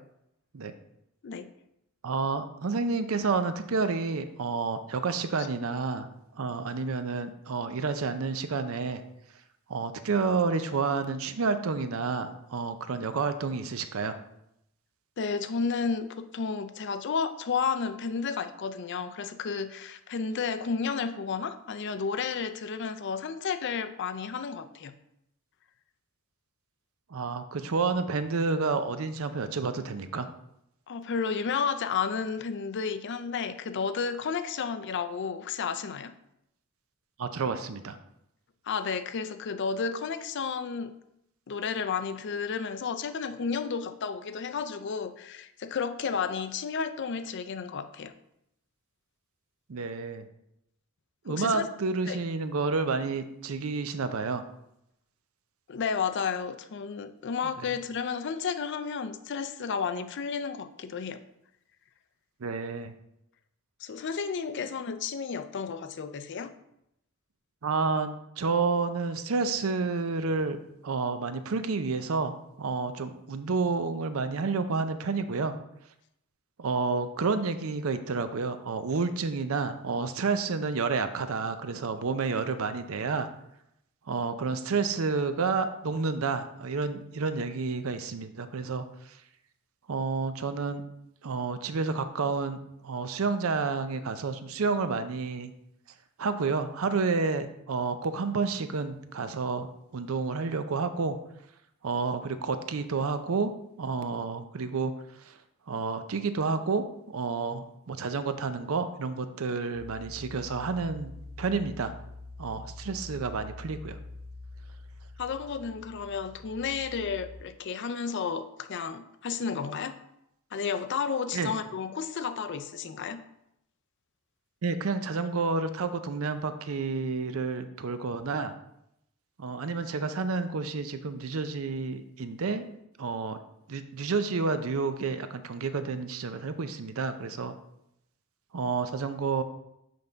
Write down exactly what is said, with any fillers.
네. 네. 어 선생님께서는 특별히 어 여가 시간이나 어 아니면은 어 일하지 않는 시간에 어 특별히 좋아하는 취미 활동이나 어 그런 여가 활동이 있으실까요? 네. 저는 보통 제가 좋아 좋아하는 밴드가 있거든요. 그래서 그 밴드의 공연을 보거나 아니면 노래를 들으면서 산책을 많이 하는 것 같아요. 아 그 좋아하는 밴드가 어딘지 한번 여쭤봐도 됩니까? 어 별로 유명하지 않은 밴드이긴 한데 그 너드 커넥션이라고 혹시 아시나요? 아 들어봤습니다. 아 네. 그래서 그 너드 커넥션 노래를 많이 들으면서 최근에 공연도 갔다 오기도 해 가지고 이제 그렇게 많이 취미 활동을 즐기는 것 같아요. 네. 혹시 사 음악 네. 들으시는 거를 많이 즐기시나 봐요. 네 맞아요. 저는 음악을 네. 들으면서 산책을 하면 스트레스가 많이 풀리는 것 같기도 해요. 네. 서 선생님께서는 취미 어떤 거 가지고 계세요? 아 저는 스트레스를 어 많이 풀기 위해서 어 좀 운동을 많이 하려고 하는 편이고요. 어 그런 얘기가 있더라고요. 어 우울증이나 어 스트레스는 열에 약하다. 그래서 몸에 열을 많이 내야 어 그런 스트레스가 녹는다. 어 이런 이런 얘기가 있습니다. 그래서 어 저는 어 집에서 가까운 어 수영장에 가서 좀 수영을 많이 하고요. 하루에 어 꼭 한 번씩은 가서 운동을 하려고 하고 어 그리고 걷기도 하고 어 그리고 어 뛰기도 하고 어 뭐 자전거 타는 거 이런 것들 많이 즐겨서 하는 편입니다. 어 스트레스가 많이 풀리고요. 자전거는 그러면 동네를 이렇게 하면서 그냥 하시는 건가요? 아니면 뭐 따로 예. 지정해 놓은 코스가 따로 있으신가요? 예, 그냥 자전거를 타고 동네 한 바퀴를 돌거나 어 아니면 제가 사는 곳이 지금 뉴저지인데 어 뉴 뉴저지와 뉴욕의 약간 경계가 되는 지점에 살고 있습니다. 그래서 어 자전거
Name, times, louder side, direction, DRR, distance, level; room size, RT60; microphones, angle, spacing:
voice 1, 2.0-6.1 6.3-9.0 9.7-14.2 27.1-30.3 37.2-38.0 49.7-50.3 51.2-54.4 57.6-57.8 62.4-62.9 67.6-70.6 70.8-75.5 76.6-83.3 84.1-89.2 89.9-90.8 91.2-92.6 92.8-95.5 96.2-99.7 99.9-101.2 101.8-103.5 103.8-104.9 105.2-105.4 105.7-111.1 111.4-111.9 112.4-114.0 121.3-121.5 124.6-128.5 129.4-132.7 133.0-133.4 133.7-137.5 138.5-139.4, right 4 dB, 65° right, 10 dB, 0.5 m, -30 dB
voice 2, 15.2-24.9 30.9-36.1 38.7-40.9 41.5-48.1 51.3-51.6 52.0-52.2 55.7-61.2 63.8-66.5 115.2-120.0 120.5-123.2, left 5 dB, 55° left, 10 dB, 0.4 m, -32 dB
sound 1, 109.7-117.4, left 2 dB, 70° left, 1.1 m, -45 dB
7.6 x 3.6 x 3.9 m, 0.79 s
head